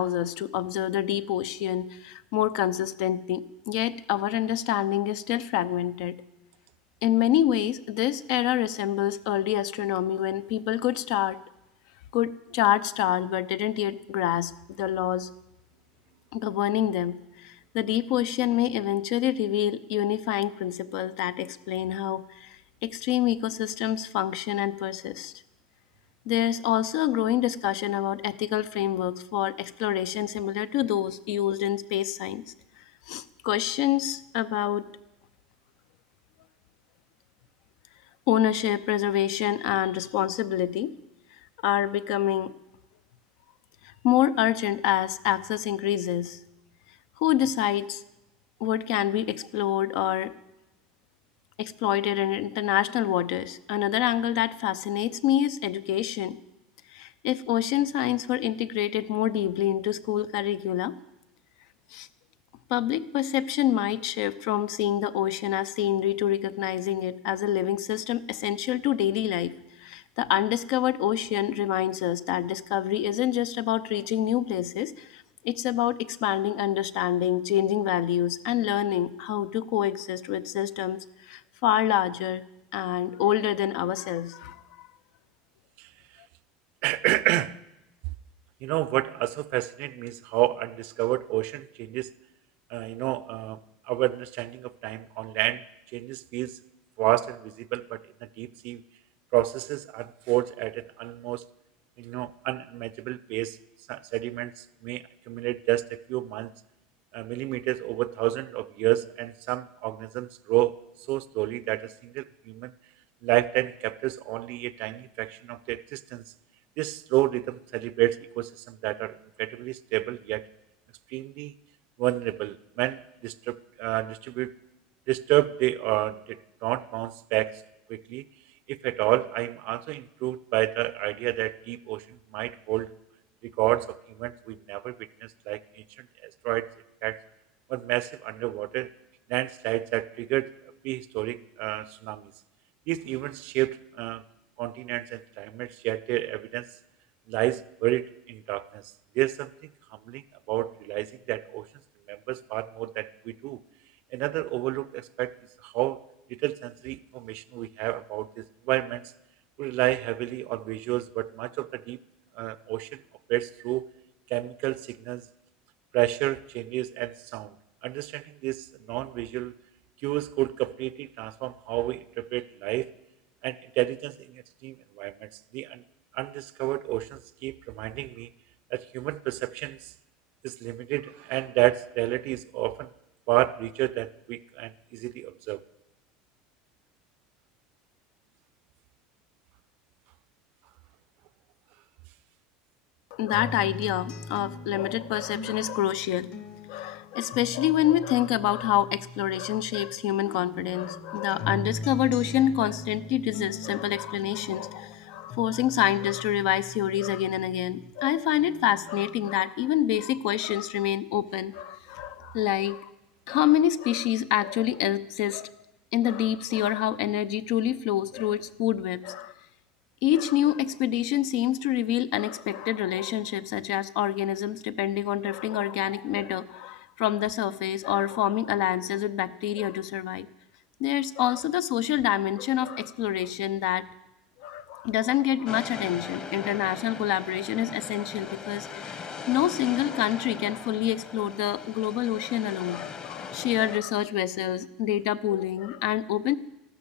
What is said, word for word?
allows us to observe the deep ocean more consistently, yet our understanding is still fragmented. In many ways, this era resembles early astronomy when people could start could chart stars but didn't yet grasp the laws governing them. The deep ocean may eventually reveal unifying principles that explain how extreme ecosystems function and persist. There's also a growing discussion about ethical frameworks for exploration similar to those used in space science. Questions about ownership, preservation, and responsibility are becoming more urgent as access increases. Who decides what can be explored or exploited in international waters? Another angle that fascinates me is education. If ocean science were integrated more deeply into school curricula, public perception might shift from seeing the ocean as scenery to recognizing it as a living system essential to daily life. The undiscovered ocean reminds us that discovery isn't just about reaching new places, it's about expanding understanding, changing values, and learning how to coexist with systems far larger and older than ourselves. You know what also fascinates me is how undiscovered ocean changes. Uh, you know uh, our understanding of time on land changes feels vast and visible, but in the deep sea, processes unfolds at an almost you know unimaginable pace. Se- Sediments may accumulate just a few months, uh, millimeters over thousands of years, and some organisms grow so slowly that a single human lifetime captures only a tiny fraction of their existence. This slow rhythm celebrates ecosystems that are incredibly stable yet extremely vulnerable. When disturbed, uh, distribute, disturbed they uh, did not bounce back quickly, if at all. I am also intrigued by the idea that deep ocean might hold records of events we never witnessed, like ancient asteroids impacts or massive underwater landslides that triggered prehistoric uh, tsunamis. These events shaped uh, continents and climates, yet their evidence lies buried in darkness. There's something humbling about realizing that oceans remembers far more than we do. Another overlooked aspect is how little sensory information we have about these environments. We rely heavily on visuals, but much of the deep uh, ocean operates through chemical signals, pressure changes, and sound. Understanding these non-visual cues could completely transform how we interpret life and intelligence in extreme environments. The un- undiscovered oceans keep reminding me that human perceptions is limited and that reality is often far richer than we can easily observe. That idea of limited perception is crucial, especially when we think about how exploration shapes human confidence. The undiscovered ocean constantly resists simple explanations, forcing scientists to revise theories again and again. I find it fascinating that even basic questions remain open, like how many species actually exist in the deep sea or how energy truly flows through its food webs. Each new expedition seems to reveal unexpected relationships, such as organisms depending on drifting organic matter from the surface or forming alliances with bacteria to survive. There's also the social dimension of exploration that doesn't get much attention. International collaboration is essential because no single country can fully explore the global ocean alone. Shared research vessels, data pooling, and open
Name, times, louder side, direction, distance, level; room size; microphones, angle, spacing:
voice 1, 0.0-6.2 7.0-11.4 12.1-15.3 16.3-25.3 26.3-32.4 33.1-34.8 38.3-41.0 41.6-42.5 44.0-46.4 47.2-48.0 48.6-50.3 51.6-56.4 56.9-60.9 61.9-62.1 62.7-69.5 69.8-82.4 82.7-84.9 193.1-196.3 196.7-212.9 213.3-215.5 215.9-219.3 220.0-230.3 230.8-233.9 234.4-239.0 239.3-246.3, left 12 dB, 75° left, 0.7 m, -26 dB
voice 2, 86.8-87.6 88.6-92.1 92.7-93.6 93.9-95.6 95.9-96.5 97.0-98.8 99.3-101.4 102.0-103.6 103.9-106.5 107.1-110.7 111.1-112.7 113.2-116.2 116.8-120.4 121.1-121.5 122.0-124.5 125.1-127.6 127.9-128.2 128.7-132.0 132.3-132.9 133.4-136.7 137.0-137.2 137.7-138.9 139.3-140.5 140.8-142.3 142.9-144.2 144.6-146.7 147.3-148.8 149.2-149.5 150.1-150.2 150.5-151.7 152.1-153.6 154.1-155.4 155.6-156.0 156.3-159.0 159.6-162.0 162.4-163.0 163.3-163.9 164.3-165.2 165.9-167.5 167.8-169.6 170.0-172.9 173.4-175.8 176.1-178.3 178.7-179.8 180.4-182.9 183.3-185.6, right 17 dB, 60° right, 0.6 m, -29 dB
sound 1, 193.3-200.0 200.3-208.0 208.4-209.3, left 3 dB, 50° left, 1.6 m, -40 dB
FX mar bendito en D, 235.4-243.8, left 6 dB, 30° left, 1.0 m, -40 dB
13.0 x 13.0 x 7.2 m
supercardioid pair, 140°, 3 cm